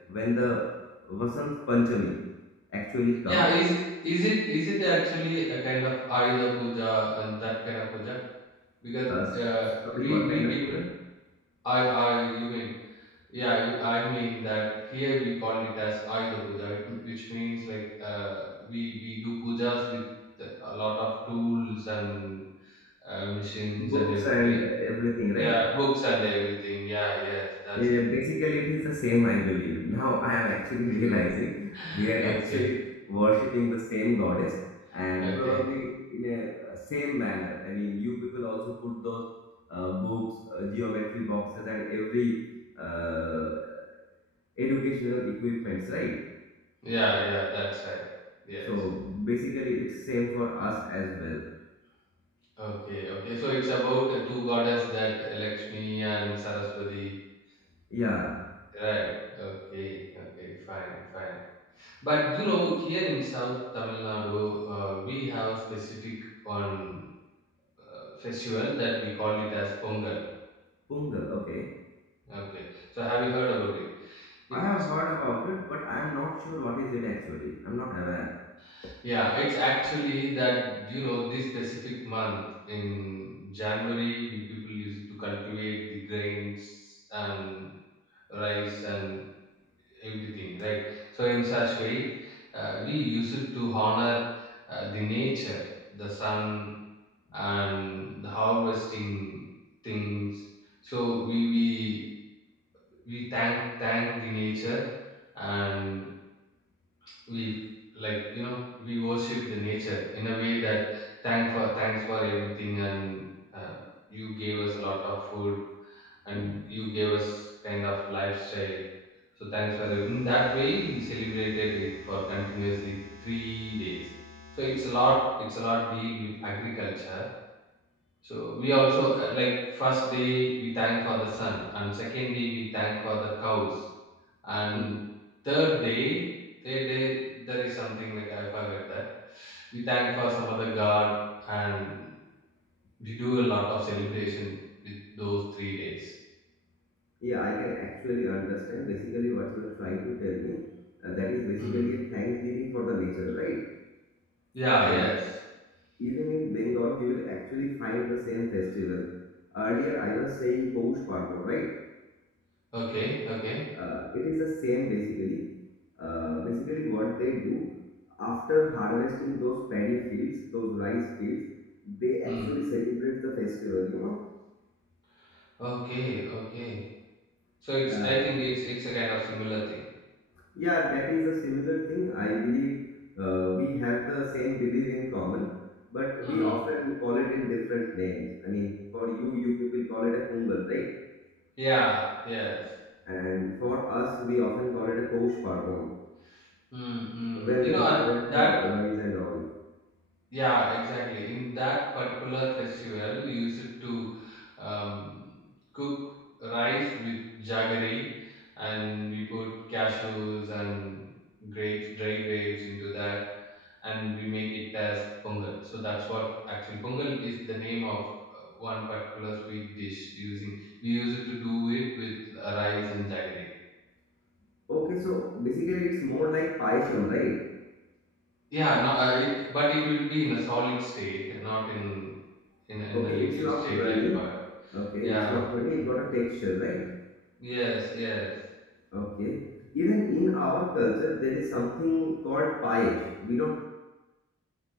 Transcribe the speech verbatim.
when the Vasant Panchami actually Yeah, comes. is is it is it actually a kind of Ayudha Puja and that kind of puja? Because Uh, uh, Sorry, we what we kind of people, puja? I I you mean, yeah, you, I mean that here we called it as Ayudha Puja, it- which means like uh, we we do pujas with a lot of tools and uh, machines and Books and everything. everything, Yeah, right? books and everything. Yeah, yes, that's Yeah, it. basically, it is the same, I believe. Now, I am actually realizing we are Okay, actually worshipping the same goddess, and okay. probably in a uh, same manner. I mean, you people also put those uh, books, uh, geometry boxes, and every uh, educational equipments, right? Yeah, yeah, that's right. Yes. So basically, it's same for us as well. Okay, okay. So it's about uh, two goddess, that uh, Lakshmi and Saraswati, Yeah. right? Okay, okay, fine, fine. But you know, here in South Tamil Nadu, uh, we have specific one uh, festival that we call it as Pongal. Pungal, okay. Okay, so have you heard about it? I have It's heard about it, but I am not sure what is it actually. I'm not aware. Yeah, it's actually that, you know, this specific month in January, we people used to cultivate the grains and rice and everything, right? So in such way, uh, we use it to honor uh, the nature, the sun, and the harvesting things. So we we we thank thank the nature, and we like, you know, we worship the nature in a way that thank for thanks for everything, and uh, you gave us a lot of food, and you gave us kind of lifestyle. So thanks for every- in that way we celebrated it for continuously three days. So it's a lot, it's a lot deal with agriculture. So we also uh, like, first day we thank for the sun, and second day we thank for the cows, and third day, third day there is something like I forgot that. We thank for some other god, and we do a lot of celebration with those three days. Yeah, I can actually understand basically what you are trying to tell me. Uh, that is basically a Mm. thanksgiving for the nature, right? Yeah, And yes. even in Bengal, you will actually find the same festival. Earlier, I was saying Poush Parbon, right? Okay, okay. Uh, it is the same basically. Uh, basically, what they do after harvesting those paddy fields, those rice fields, they Mm. actually celebrate the festival, you know. Okay, okay. So it's, I Uh, think it's it's a kind of similar thing. Yeah, that is a similar thing. I believe uh, we have the same belief in common, but we Mm. often call it in different names. I mean, for you, you people call it a Pungal, right? Yeah, yes. And for us, we often call it a Poush Parbon Mm, mm. when You we know, and harvest the that, rice and all. yeah, exactly. In that particular festival, we use it to um, cook rice with jaggery, and we put cashews and grapes, dry grapes into that, and we make it as pongal. So that's what actually pongal is, the name of uh, one particular sweet dish. Using We use it to do it with uh, rice and jaggery. Okay, so basically, it's more like Paisham, right? Yeah, no, uh, it, but it will be in a solid state, not in in a, in a Okay, it's liquid not state like runny. what. Okay, it's Yeah. not runny. It got a texture, right? Yes, yes. Okay. Even in our culture, there is something called payesh. We don't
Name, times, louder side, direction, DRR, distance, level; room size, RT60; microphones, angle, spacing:
voice 1, 0.1-0.7 1.1-2.2 2.7-3.5 9.1-9.3 9.8-10.9 23.8-25.6 27.7-34.6 34.9-39.3 39.7-42.4 42.8-43.9 44.6-46.2 48.7-51.5 57.9-58.4 70.9-71.7 74.5-78.4 116.3-116.7 134.7-135.0 147.2-150.7 151.0-153.7 154.8-155.1 156.0-159.1 159.5-161.8 163.7-165.5 166.0-167.8 168.2-171.5 171.8-174.2 177.9-178.2 180.6-182.9 183.2-185.6 185.9-190.9 193.1-196.0 197.3-199.5 224.7-227.5 232.9-234.3 234.7-237.0 238.9-239.4 239.7-243.6, left 2 dB, 60° left, -2 dB, 0.3 m, -29 dB
voice 2, 3.3-8.2 8.8-10.8 11.6-12.7 13.3-20.0 20.4-22.4 23.0-24.6 25.4-28.0 31.7-32.7 35.2-35.6 46.8-48.1 48.4-48.7 52.6-57.1 58.7-61.4 61.8-66.1 66.4-67.0 67.9-70.3 72.3-74.6 78.6-87.7 88.3-89.2 89.9-96.7 97.3-99.4 99.8-100.4 100.8-102.0 103.1-104.9 105.3-106.1 107.3-107.6 107.9-113.8 114.1-118.8 119.5-124.0 124.6-127.3 128.3-133.8 134.4-134.9 135.4-136.3 136.6-139.0 139.3-142.1 143.0-144.6 144.8-146.1 151.6-151.9 154.5-155.3 162.7-163.6 172.2-172.5 175.6-176.8 177.6-179.8 186.2-186.6 191.6-192.6 196.7-198.7 200.3-205.3 205.7-206.1 206.4-211.0 211.4-213.3 213.8-220.5 220.8-223.4 228.5-232.1 232.7-234.4 234.7-235.4 237.4-238.4, right 1 dB, 20° left, -9 dB, 1.1 m, -30 dB
sound 1, 119.8-125.1, left 4 dB, 50° right, 0.4 m, -49 dB
3.3 x 2.0 x 2.9 m, 1.1 s
head